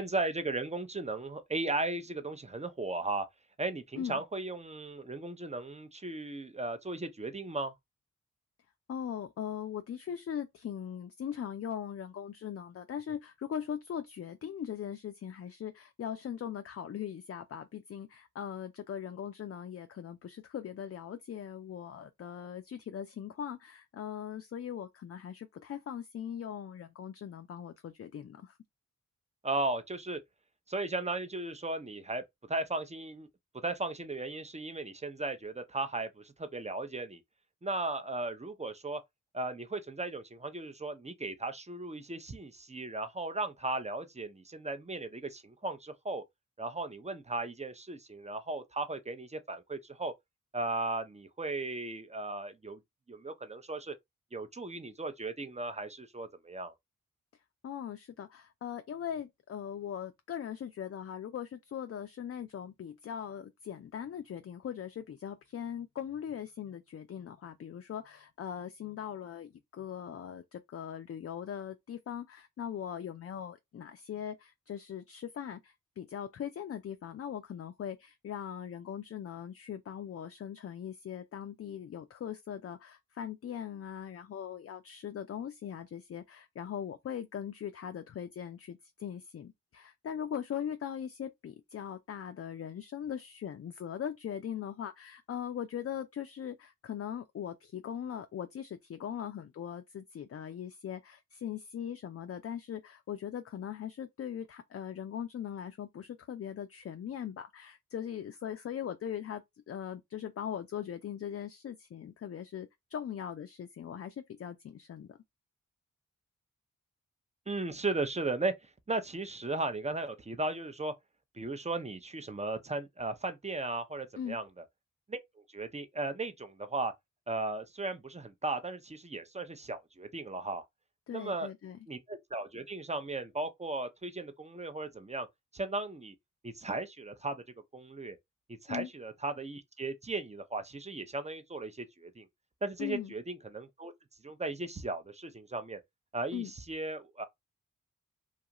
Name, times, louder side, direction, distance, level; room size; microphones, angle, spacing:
voice 1, 0.0-3.3 3.6-7.7 29.4-30.2 30.7-33.3 33.6-37.2 37.6-39.0 39.3-46.2 46.6-50.1 50.5-52.8 53.1-54.0 54.3-56.7 117.5-120.9 121.3-124.6 125.1-125.2 125.5-126.9 127.3-130.6 131.1-131.5 131.9-135.3 135.5-136.1 136.4-137.4 137.7-138.2 138.6-142.3 142.6-143.9 144.2-145.8 146.1-147.2, right 2 dB, 20° right, 0.6 m, -36 dB
voice 2, 8.9-28.5 57.6-115.2 124.2-124.4 131.1-131.8 138.7-138.9 142.8-143.1 146.3-146.5, left 9 dB, 45° left, 0.4 m, -40 dB
2.5 x 2.4 x 2.9 m
cardioid pair, 45°, 33 cm